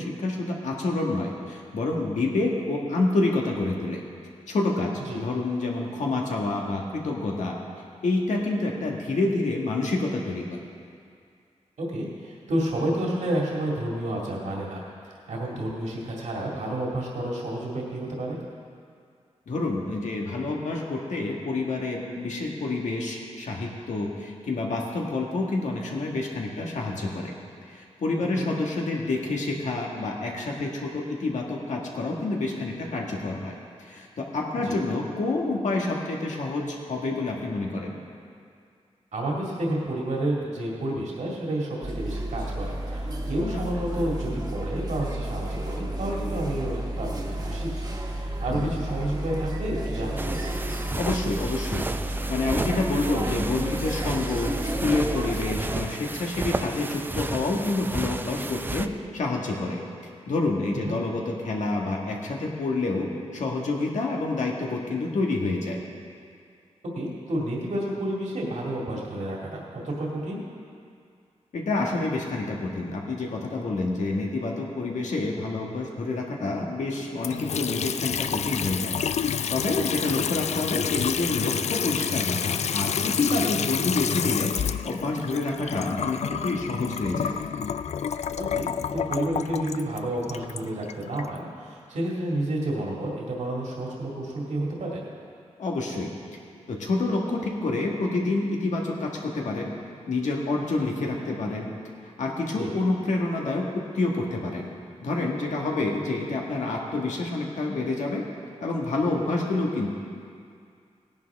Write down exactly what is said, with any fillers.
শিক্ষা শুধু আচরণ নয়, বরং বিবেক ও আন্তরিকতা গড়ে তোলে। ছোট কাজ, জি। ধরুন যেমন ক্ষমা চাওয়া বা কৃতজ্ঞতা, এইটা কিন্তু একটা ধীরে, ধীরে মানসিকতা তৈরি করে। ওকে। তো সবাই তো আসলে একসময় ধর্মীয় আচার মানে না। এখন ধর্মীয় শিক্ষা ছাড়া ভালো অভ্যাস করার সহজ উপায় কি হতে পারে? ধরুন যে ভালো অভ্যাস করতে পরিবারের বিশেষ পরিবেশ, সাহিত্য কিংবা বাস্তব গল্পও কিন্তু অনেক সময় বেশ খানিকটা সাহায্য করে। পরিবারের সদস্যদের দেখে শেখা বা একসাথে ছোট ইতিবাচক কাজ করাও কিন্তু বেশ খানিকটা কার্যকর হয়। তো আপনার জি। জন্য কোন উপায় সবচাইতে সহজ হবে বলে আপনি মনে করেন? আমার কাছে দেখুন পরিবারের যে পরিবেশটা সেটাই সবচেয়ে বেশি কাজ করে। কেউ সাধারণত যদি পড়ে বা হচ্ছে সাহায্য করে তাহলে কিন্তু আমি তার থেকে একটু শিখি। আরো কিছু সহজ উপায় থাকলে একটু জানাতে পারি। অবশ্যই, অবশ্যই। মানে আমি যেটা বলব যে বন্ধুদের সঙ্গ, স্কুলের পরিবেশ বা স্বেচ্ছাসেবী কাজে যুক্ত হওয়াও কিন্তু ভালো অভ্যাস করতে সাহায্য করে। ধরুন এই যে দলগত খেলা বা একসাথে পড়লেও সহযোগিতা এবং দায়িত্ববোধ কিন্তু তৈরি হয়ে যায়। ওকে। তো নেতিবাচক পরিবেশে ভালো অভ্যাস ধরে রাখাটা কতটা কঠিন? এটা আসলে বেশ খানিকটা কঠিন। আপনি যে কথাটা বললেন যে নেতিবাচক পরিবেশে ভালো অভ্যাস ধরে রাখাটা বেশ অনেকের জন্য বেশ খানিকটা কঠিন হয়ে যায়। তবে যেটা লক্ষ্য রাখতে হবে যে নিজের লক্ষ্য পরিষ্কার রাখা আর ইতিবাচক বন্ধু বেছে নিলে অভ্যাস ধরে রাখাটা অনেক ক্ষেত্রেই সহজ হয়ে যায়। ওকে। তো পরিবারের কেউ যদি ভালো অভ্যাস ধরে রাখতে না পারে, সেক্ষেত্রে নিজের যে মনোবল এটা বাড়ানোর সহজ কোনো কৌশল কি হতে পারে? অবশ্যই। তো ছোট লক্ষ্য ঠিক করে প্রতিদিন ইতিবাচক কাজ করতে পারেন, নিজের অর্জন লিখে রাখতে পারেন, আর কিছু জি। অনুপ্রেরণাদায়ক উক্তিও পড়তে পারেন। ধরেন যেটা হবে যে এতে আপনার আত্মবিশ্বাস অনেকটা বেড়ে যাবে এবং ভালো অভ্যাসগুলোও কিন্তু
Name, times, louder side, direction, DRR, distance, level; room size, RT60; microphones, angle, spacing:
voice 1, 0.0-4.0 4.5-7.6 8.0-10.6 19.5-27.3 27.7-33.5 33.8-38.0 43.5-43.7 48.5-48.7 51.0-51.9 52.3-58.9 59.1-59.8 60.3-65.8 71.5-79.0 79.2-84.5 84.8-87.3 95.6-96.1 96.7-99.8 100.1-101.7 102.0-104.7 105.0-108.2 108.6-109.9, left 2 dB, 85° left, -1 dB, 1.7 m, -28 dB
voice 2, 11.8-18.4 28.4-28.5 34.6-34.8 39.1-50.4 60.8-61.0 66.9-70.4 80.0-80.2 88.4-95.0 102.6-102.7, right 1 dB, 80° right, -3 dB, 2.2 m, -30 dB
sound 1, 41.8-55.9, right 1 dB, 35° right, 1.4 m, -31 dB
sound 2, 50.2-58.9, right 2 dB, 15° right, 0.4 m, -33 dB
Water tap faucet / Sink (filling or washing) / Trickle dribble, 77.2-91.3, left 7 dB, 65° left, 0.4 m, -29 dB
17.5 x 10.5 x 3.6 m, 2.3 s
wide cardioid pair, 110°, 12 cm